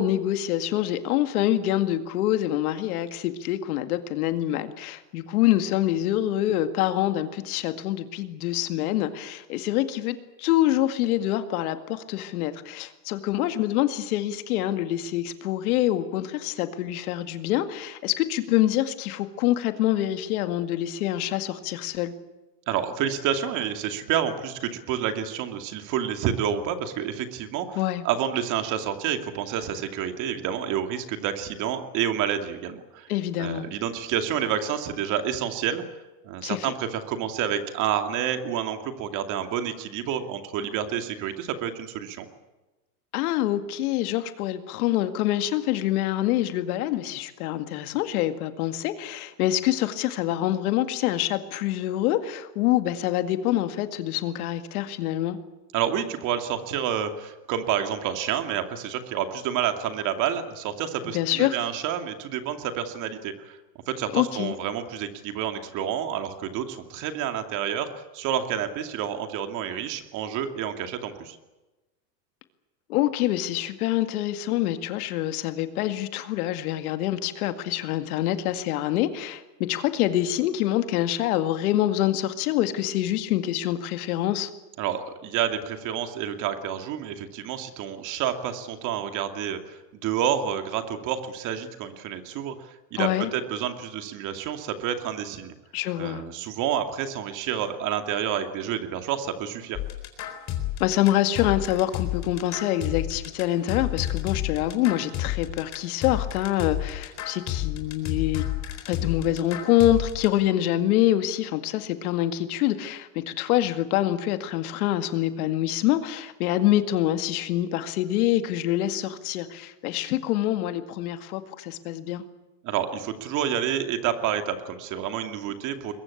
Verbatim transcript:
En négociation, j'ai enfin eu gain de cause et mon mari a accepté qu'on adopte un animal. Du coup, nous sommes les heureux euh, parents d'un petit chaton depuis deux semaines. Et c'est vrai qu'il veut toujours filer dehors par la porte-fenêtre. Sauf que moi, je me demande si c'est risqué hein, de le laisser explorer ou au contraire si ça peut lui faire du bien. Est-ce que tu peux me dire ce qu'il faut concrètement vérifier avant de laisser un chat sortir seul? Alors, félicitations et c'est super en plus que tu poses la question de s'il faut le laisser dehors ou pas, parce qu'effectivement, Ouais, avant de laisser un chat sortir, il faut penser à sa sécurité évidemment et au risque d'accident et aux maladies également. Heu, évidemment. L'identification et les vaccins, c'est déjà essentiel. Heu, C'est Certains fait. préfèrent commencer avec un harnais ou un enclos pour garder un bon équilibre entre liberté et sécurité, ça peut être une solution. Ah OK, genre je pourrais le prendre comme un chien, en fait, je lui mets un harnais et je le balade, mais c'est super intéressant, j'y avais pas pensé. Mais est-ce que sortir, ça va rendre vraiment, tu sais, un chat plus heureux ou bah, ça va dépendre en fait de son caractère finalement? Alors oui, tu pourras le sortir, heu, comme par exemple un chien, mais après c'est sûr qu'il aura plus de mal à te ramener la balle. Sortir, ça peut Bien sûr. stimuler un chat, mais tout dépend de sa personnalité. En fait, certains sont OK. vraiment plus équilibrés en explorant, alors que d'autres sont très bien à l'intérieur, sur leur canapé, si leur environnement est riche, en jeux et en cachette en plus. OK, bah, c'est super intéressant, mais tu vois, je savais pas du tout là, je vais regarder un petit peu après sur internet, là, c'est harnais. Mais tu crois qu'il y a des signes qui montrent qu'un chat a vraiment besoin de sortir ou est-ce que c'est juste une question de préférence? Alors, il y a des préférences et le caractère joue, mais effectivement, si ton chat passe son temps à regarder, heu, dehors, heu, gratte aux portes ou s'agite quand une fenêtre s'ouvre, il a Ouais, peut-être besoin de plus de stimulation, ça peut être un des signes. je vois. Heu, souvent après s'enrichir, à l'intérieur avec des jeux et des perchoirs, ça peut suffire. Bah, ça me rassure, hein, de savoir qu'on peut compenser avec des activités à l'intérieur parce que bon, je te l'avoue, moi j'ai très peur qu'ils sortent, hein, heu, tu sais, qu'ils fassent de mauvaises rencontres, qu'ils reviennent jamais aussi, enfin tout ça, c'est plein d'inquiétudes. Mais toutefois, je veux pas non plus être un frein à son épanouissement. Mais admettons, hein, si je finis par céder et que je le laisse sortir, bah, je fais comment moi les premières fois pour que ça se passe bien? Alors, il faut toujours y aller étape par étape, comme c'est vraiment une nouveauté pour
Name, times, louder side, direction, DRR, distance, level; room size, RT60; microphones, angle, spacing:
voice 1, 0.0-22.1 27.8-28.0 33.1-33.7 36.4-36.7 43.1-55.4 61.0-61.6 64.1-64.6 72.9-84.5 93.0-93.3 95.7-96.2 100.8-108.4 108.9-122.2, left 13 dB, 60° left, 9 dB, 2.2 m, -26 dB
voice 2, 22.7-27.8 28.0-33.1 33.4-35.8 36.2-42.3 55.7-63.6 63.9-67.9 68.1-71.4 84.8-95.5 96.0-99.8 122.6-125.9, right 9 dB, 35° right, 7 dB, 2.5 m, -29 dB
sound 1, 99.7-110.3, left 12 dB, 35° left, 4.2 m, -30 dB
22.0 x 21.5 x 8.6 m, 1.1 s
supercardioid pair, 150°, 49 cm